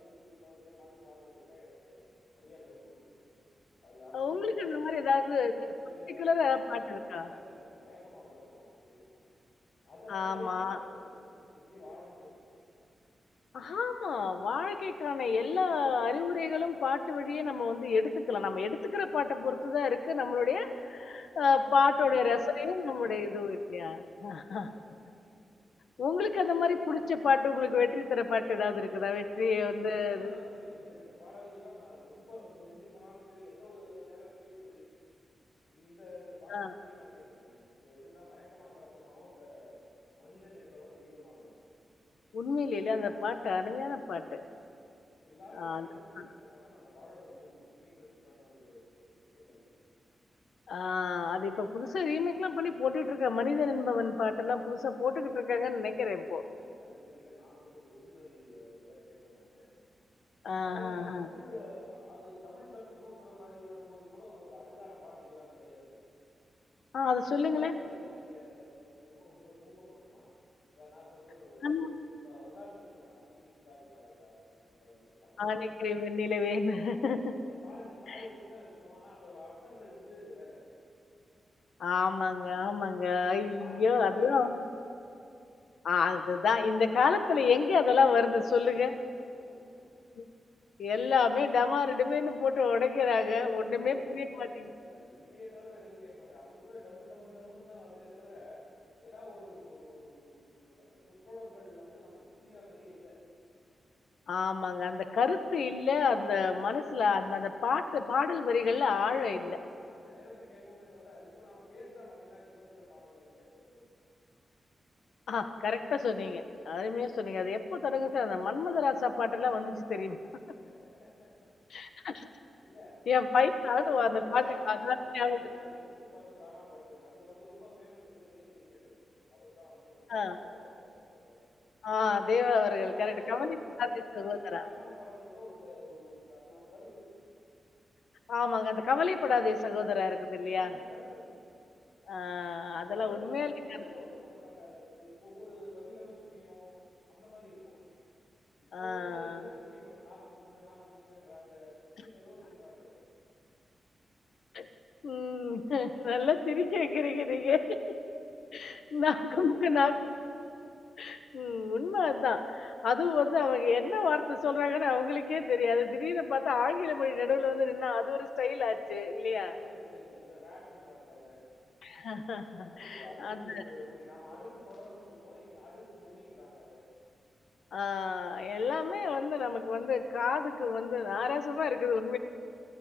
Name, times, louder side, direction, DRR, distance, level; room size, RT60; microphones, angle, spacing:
voice 1, 0.0-2.0 2.4-3.3 3.8-5.5 5.8-9.2 9.9-11.2 11.5-12.5 21.9-23.2 24.2-25.1 29.3-34.9 35.7-39.8 40.2-41.6 45.2-49.6 56.5-59.7 60.6-66.0 67.2-70.3 70.7-71.9 72.2-74.5 74.8-75.4 77.0-80.6 83.5-84.9 89.2-89.8 93.2-98.6 99.0-103.2 109.9-114.0 120.6-121.3 122.6-123.1 123.5-129.0 129.3-131.5 132.7-137.2 140.4-141.4 142.7-146.7 147.1-147.8 148.6-152.9 158.5-160.0 169.2-171.4 172.7-176.9, left 1 dB, 65° left, -7 dB, 7.3 m, -50 dB
voice 2, 4.1-5.5 6.2-7.3 10.1-10.8 13.5-24.7 26.0-30.4 36.5-36.7 42.3-44.4 45.6-45.9 50.7-56.5 60.4-61.3 66.9-67.7 71.6-71.9 75.4-77.3 81.8-84.5 85.8-89.0 90.2-90.3 90.8-94.5 104.3-109.6 115.3-120.2 121.7-122.3 123.1-125.4 130.1-130.4 131.8-133.5 133.8-133.9 134.2-134.7 138.3-140.7 142.1-143.8 148.7-149.4 154.5-154.7 155.0-157.8 158.5-159.9 161.0-169.5 171.8-173.6 177.7-182.2, left 5 dB, 90° left, 8 dB, 1.3 m, -29 dB
28.0 x 13.5 x 9.6 m, 2.6 s
wide cardioid pair, 170°, 0 cm